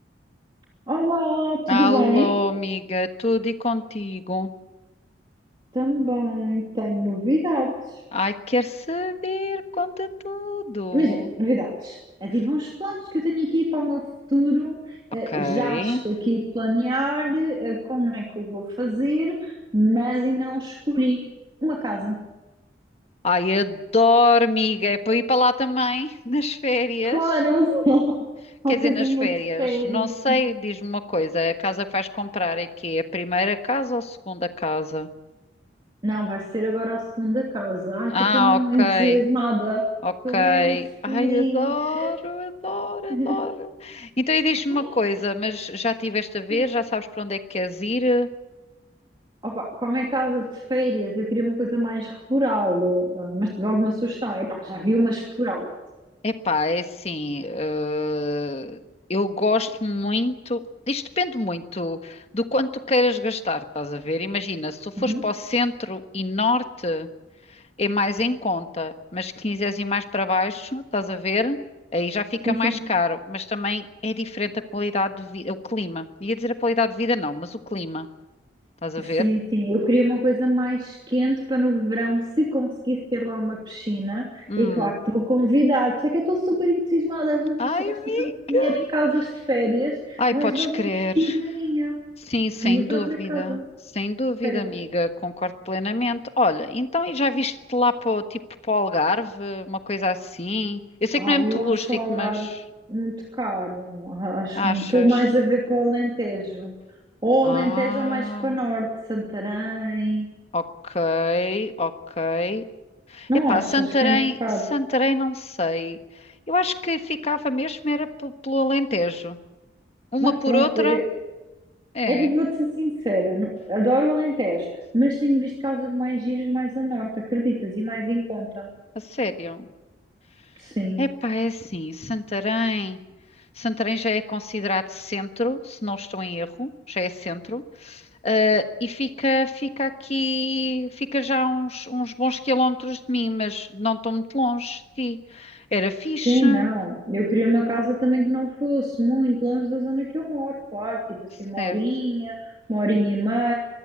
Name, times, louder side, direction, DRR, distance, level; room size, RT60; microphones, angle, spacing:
voice 1, 0.9-2.3 5.7-8.0 10.9-14.0 14.3-21.2 21.6-22.2 27.1-28.0 28.6-29.3 29.6-30.4 36.0-39.8 40.2-40.8 41.1-42.1 43.1-43.4 44.7-44.9 46.5-46.6 49.4-55.7 65.0-65.2 72.5-72.8 79.0-87.7 88.2-90.9 91.2-92.0 92.6-93.6 94.4-94.6 101.2-102.5 102.9-106.7 107.2-110.3 113.3-114.6 120.2-121.0 122.1-124.7 124.9-128.7 130.6-131.0 146.3-151.0 151.4-153.5, equal, 25° right, -2 dB, 2.8 m, -24 dB
voice 2, 1.7-4.5 8.1-11.3 15.3-16.0 23.2-27.2 28.7-35.1 38.1-39.2 40.0-48.3 56.2-58.8 59.1-67.1 67.8-71.6 71.9-78.1 78.8-79.3 84.5-84.9 87.6-88.9 90.2-91.3 92.2-93.6 93.9-98.4 98.7-102.6 104.5-105.2 107.4-108.6 110.5-112.6 113.1-114.4 114.7-116.0 116.5-119.4 120.1-121.0 121.9-122.3 129.1-129.7 131.0-133.0 133.6-146.7 151.6-151.8, left 2 dB, 35° left, 8 dB, 1.4 m, -25 dB
23.0 x 16.5 x 8.6 m, 1.1 s
head